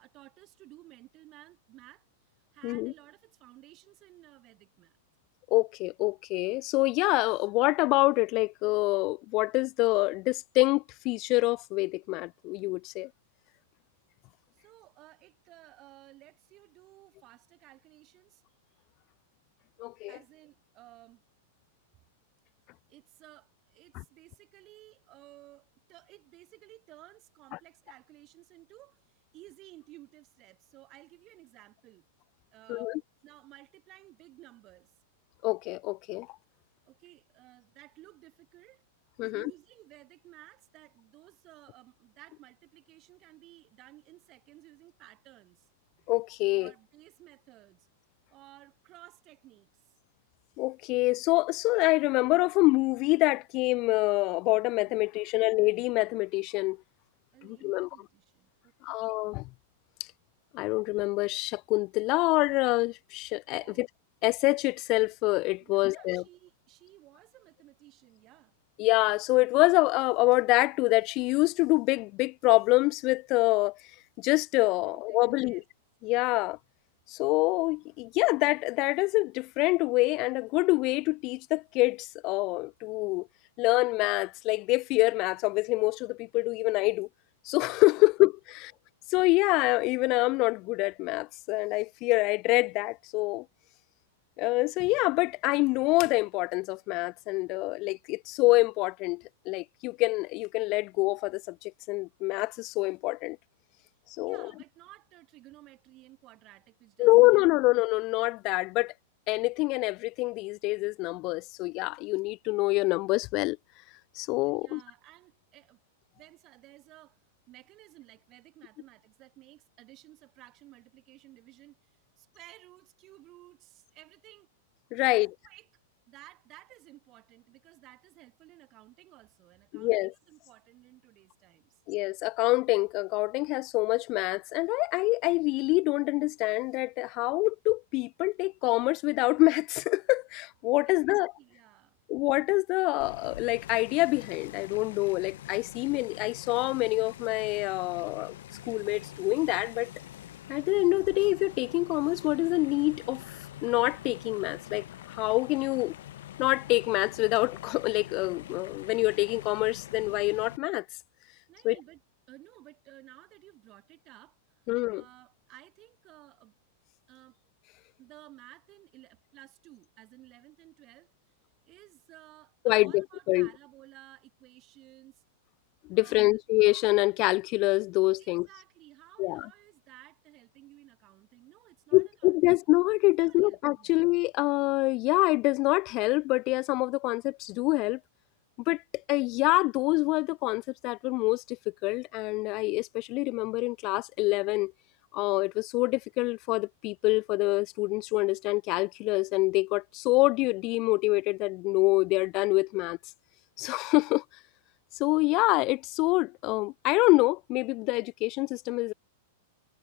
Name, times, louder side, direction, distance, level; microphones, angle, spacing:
voice 1, 0.0-2.0 2.5-5.0 14.5-18.4 20.1-21.2 22.9-32.0 32.5-33.0 33.2-34.9 36.9-38.8 39.2-45.7 46.5-47.9 48.3-49.9 54.9-55.4 57.3-59.0 63.6-63.8 65.6-68.5 74.8-75.6 88.0-88.1 104.2-107.4 114.2-115.8 116.1-117.2 117.5-124.5 125.1-125.7 126.1-131.8 140.9-142.0 161.3-162.0 162.3-164.7 164.9-166.5 167.1-167.4 168.0-171.1 171.6-175.2 175.9-176.4 178.2-182.4 183.2-184.0, right 17 dB, 25° right, 5.4 m, -55 dB
voice 2, 5.5-13.1 19.8-20.2 32.7-33.0 35.4-36.3 39.2-39.5 46.1-46.7 50.6-56.8 57.4-57.9 58.8-59.5 60.5-63.9 64.2-66.2 68.8-73.8 74.2-75.6 76.0-76.6 77.1-83.3 83.6-87.1 87.4-88.7 89.1-93.5 94.4-103.4 104.2-104.5 107.0-108.9 109.3-113.6 114.2-114.8 124.9-125.3 129.7-130.1 131.9-141.3 142.1-148.4 148.7-149.9 150.5-155.9 156.4-160.8 161.6-161.8 164.7-165.0 172.7-173.5 175.9-178.5 179.2-179.5 181.9-188.0 188.7-188.8 189.1-194.7 195.1-203.0 203.6-204.2 205.0-208.9, left 23 dB, 30° left, 0.3 m, -26 dB
Boil water, 143.0-160.6, left 12 dB, 65° left, 2.1 m, -45 dB
supercardioid pair, 170°, 0 cm